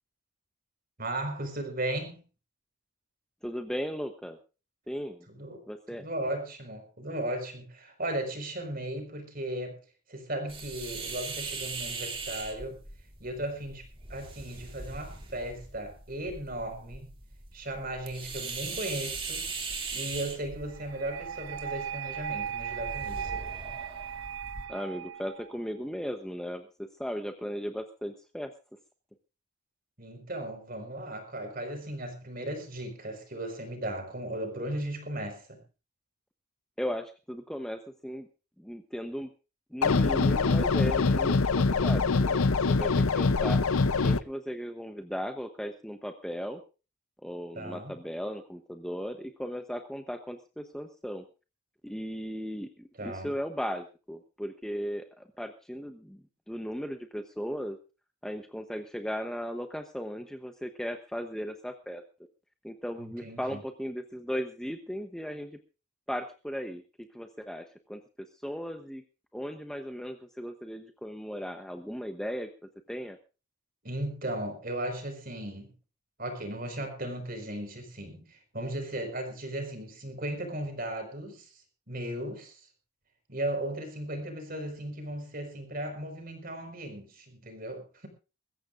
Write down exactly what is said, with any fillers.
Marcos, tudo bem? Tudo bem, Lucas? Sim, Tudo, tudo você? ótimo, tudo ótimo. Olha, te chamei porque você sabe que logo tá chegando meu aniversário e eu tô a fim de, assim, de fazer uma festa enorme, chamar gente que eu nem conheço e eu sei que você é a melhor pessoa para fazer esse planejamento, me ajudar com isso. Ah, amigo, festa é comigo mesmo, né? Você sabe, já planejei bastantes festas. Então, vamos lá. Quais, quais assim as primeiras dicas que você me dá? Como, por onde a gente começa? Eu acho que tudo começa assim, tendo um mínimo uma ideia do que você sabe. Você vai ter que pensar quem que você quer convidar, colocar isso num papel ou numa Tá, tabela no computador e começar a contar quantas pessoas são. E isso é tá. o básico, porque partindo do número de pessoas, a gente consegue chegar na locação, onde você quer fazer essa festa. Então, me fala um Entendi. pouquinho desses dois itens e a gente parte por aí. O que que você acha? Quantas pessoas e onde mais ou menos você gostaria de comemorar? Alguma ideia que você tenha? Então, eu acho assim. Ok, não vou chamar tanta gente assim. Vamos dizer, a- dizer assim, cinquenta convidados meus e a outras cinquenta pessoas assim que vão ser assim para movimentar o ambiente, entendeu?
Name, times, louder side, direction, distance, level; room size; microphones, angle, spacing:
voice 1, 1.0-2.2 5.3-5.6 5.9-9.8 10.1-12.8 13.2-13.8 14.1-17.1 17.5-19.5 19.9-23.4 30.0-35.6 47.5-48.0 53.0-53.3 63.0-63.6 73.8-75.7 76.2-81.5 81.9-82.6 83.3-88.1, right 1 dB, 45° right, 4.9 m, -36 dB
voice 2, 3.4-4.4 4.9-5.3 5.7-6.0 24.7-28.5 36.8-38.3 38.6-39.3 39.7-43.6 44.0-46.6 47.2-51.2 51.8-57.8 58.2-62.0 62.6-65.6 66.1-68.0 68.4-69.0 69.3-72.5 72.9-73.2, equal, 5° left, 0.9 m, -37 dB
sound 1, 10.5-24.7, right 4 dB, 25° right, 2.7 m, -40 dB
sound 2, 20.7-25.7, right 8 dB, 70° right, 0.7 m, -38 dB
sound 3, 39.8-44.2, left 4 dB, 85° left, 0.7 m, -24 dB
23.0 x 14.5 x 2.6 m
head